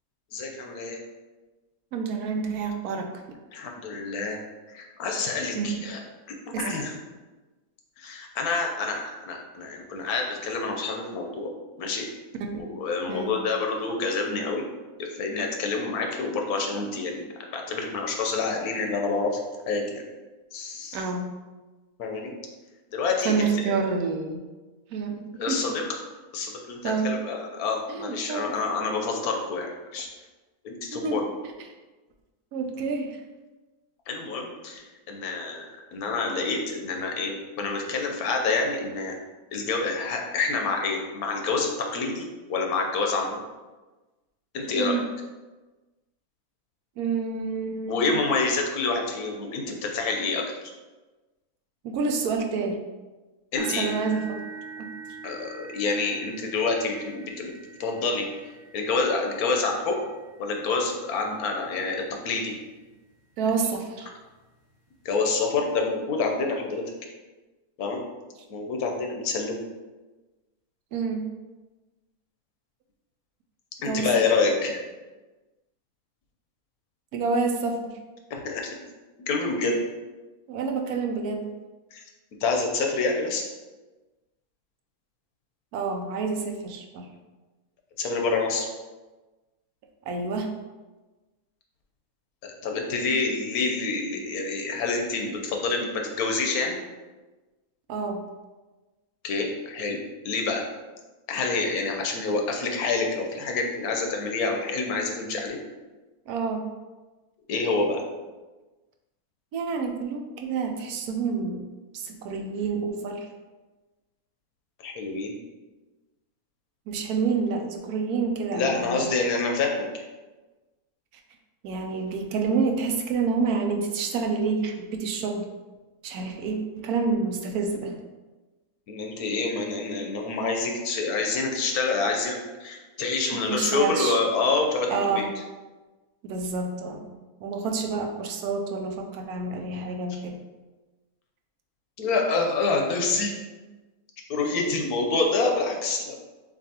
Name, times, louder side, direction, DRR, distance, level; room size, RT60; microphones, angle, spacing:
voice 1, 0.3-1.0 3.5-4.4 4.7-6.0 6.5-6.9 8.0-11.5 11.8-12.1 12.5-14.6 15.0-17.3 17.5-19.4 19.7-20.0 20.5-21.0 22.0-22.3 22.9-23.5 25.4-25.8 26.3-30.1 30.6-31.3 34.1-39.2 39.5-43.3 44.5-45.0 47.9-50.4 53.5-53.9 55.2-57.5 57.8-58.3 58.7-60.0 60.4-62.0 62.2-62.5 65.0-66.8 67.8-68.0 68.5-69.6 73.8-74.8 78.3-78.7 79.3-79.8 81.9-82.0 82.4-83.4 88.0-88.7 92.4-96.8 99.2-100.6 101.3-105.6 107.5-108.0 114.8-115.4 118.5-119.9 128.9-135.2 140.1-140.2 142.0-143.3 144.3-146.2, left 3 dB, 85° left, 2 dB, 1.2 m, -27 dB
voice 2, 1.9-3.1 5.5-5.7 6.5-6.7 12.4-12.7 13.1-13.3 20.9-21.3 23.2-24.4 24.9-25.6 26.8-27.1 27.9-28.5 30.9-31.2 32.5-33.2 44.8-45.1 47.0-48.1 51.8-52.8 53.6-54.4 54.8-54.9 63.4-64.1 70.9-71.3 73.8-74.1 77.1-78.0 80.5-81.5 85.7-87.1 90.1-90.5 97.9-98.2 106.3-106.7 109.5-111.6 111.9-113.3 116.9-119.1 121.6-125.5 126.0-128.0 133.5-134.2 134.9-135.3 136.2-137.1 137.4-140.4, right 4 dB, 85° right, 4 dB, 1.1 m, -28 dB
sound 1, 53.6-61.6 62.2-62.5 62.9-63.0 64.4-64.5, right 2 dB, 45° left, 0.8 m, -42 dB
7.0 x 2.6 x 2.8 m, 1.2 s
omnidirectional pair, 1.6 m